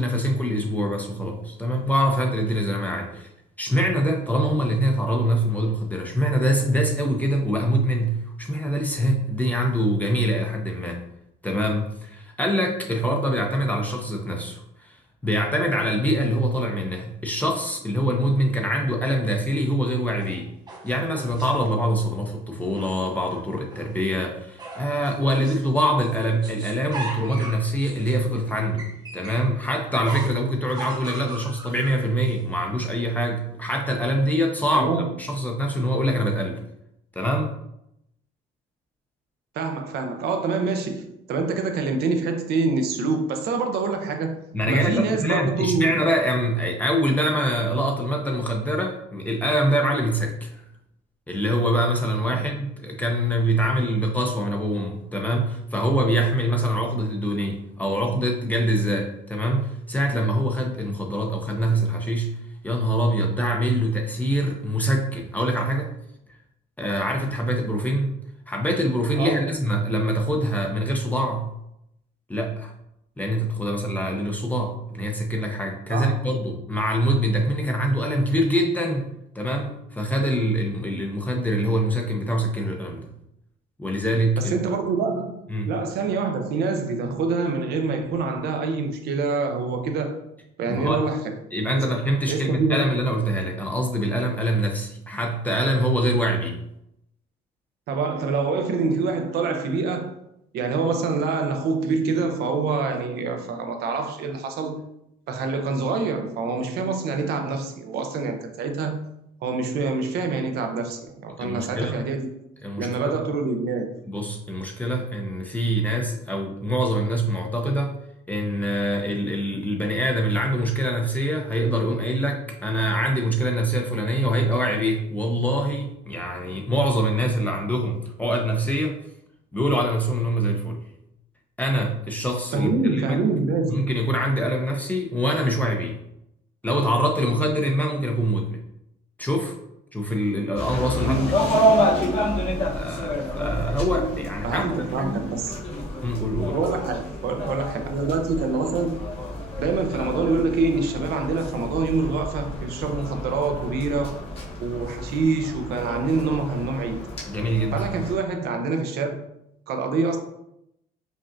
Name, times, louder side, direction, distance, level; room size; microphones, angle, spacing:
voice 1, 0.0-3.3 3.6-11.0 11.4-15.0 15.2-20.5 20.8-28.9 29.1-36.6 37.2-37.5 44.5-50.6 51.3-62.3 62.6-65.9 66.8-68.2 68.5-71.5 72.3-72.7 73.2-79.1 79.3-83.1 83.8-84.5 85.5-85.7 90.7-91.0 91.5-96.6 111.4-112.0 112.6-113.1 114.1-117.9 118.3-129.0 129.5-130.8 131.6-133.2 133.7-136.0 136.6-138.6 139.2-139.5 139.9-141.2 142.6-145.2 146.0-146.6 157.3-157.9, equal, 10° left, 0.6 m, -24 dB
sound 1, 20.2-21.7 22.6-24.0 24.6-25.7 26.0-29.5 30.1-32.4, right 3 dB, 25° right, 0.8 m, -39 dB
voice 2, 34.7-35.1 39.5-44.3 44.7-45.9 52.3-52.5 69.2-69.5 75.9-76.2 84.4-85.4 85.7-90.2 90.6-91.4 91.7-91.8 92.3-92.8 97.9-100.1 100.5-104.8 105.3-109.0 109.4-112.3 112.8-114.0 132.5-133.9 141.0-141.5 144.4-145.6 146.5-149.0 149.6-154.2 154.6-157.1 157.7-159.2 159.7-160.2, right 4 dB, 70° right, 0.6 m, -25 dB
sound 2, 140.6-158.1, equal, 35° left, 1.0 m, -28 dB
5.2 x 2.4 x 2.6 m
cardioid pair, 110°, 17 cm